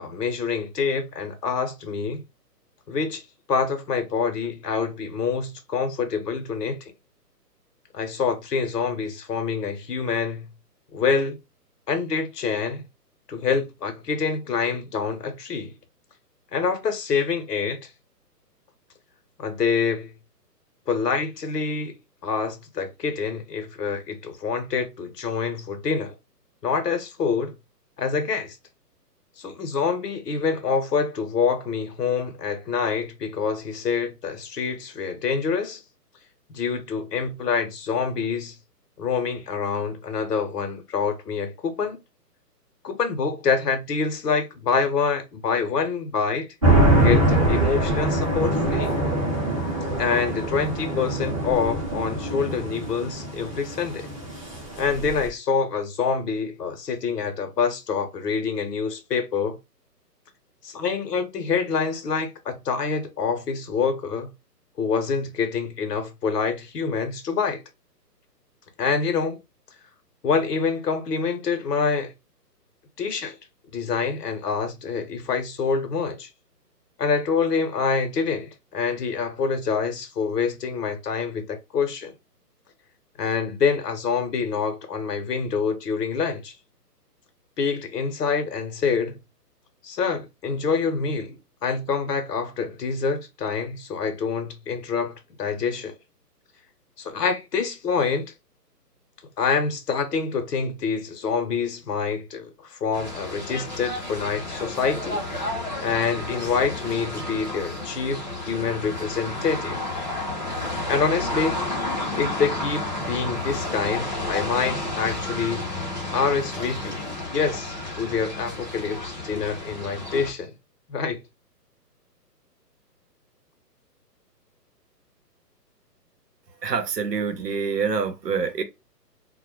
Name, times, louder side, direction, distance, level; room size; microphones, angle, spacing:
voice 1, 0.0-2.2 2.9-3.2 3.5-6.9 7.9-10.5 10.9-11.4 11.9-12.8 13.3-15.7 16.5-17.8 19.4-20.1 20.9-21.9 22.2-26.1 26.6-27.5 28.0-28.6 29.4-35.8 36.5-38.5 39.0-42.0 42.8-46.5 47.0-48.9 50.0-54.1 54.8-59.6 60.6-64.3 64.8-67.6 68.8-69.4 70.2-72.1 73.0-73.4 73.7-76.3 77.0-82.1 83.2-86.5 87.6-89.2 89.8-96.0 97.0-98.3 99.4-105.3 105.8-109.8 110.9-111.6 112.2-115.7 116.1-117.0 117.3-120.5 120.9-121.2, left 5 dB, 70° left, 0.7 m, -26 dB
sound 1, 46.6-55.3, right 1 dB, 20° right, 0.5 m, -23 dB
sound 2, 102.9-120.3, left 2 dB, 30° left, 0.4 m, -31 dB
voice 2, 126.6-128.6, right 5 dB, 75° right, 0.8 m, -26 dB
2.1 x 2.0 x 2.9 m
figure-of-eight pair, 140°, 49 cm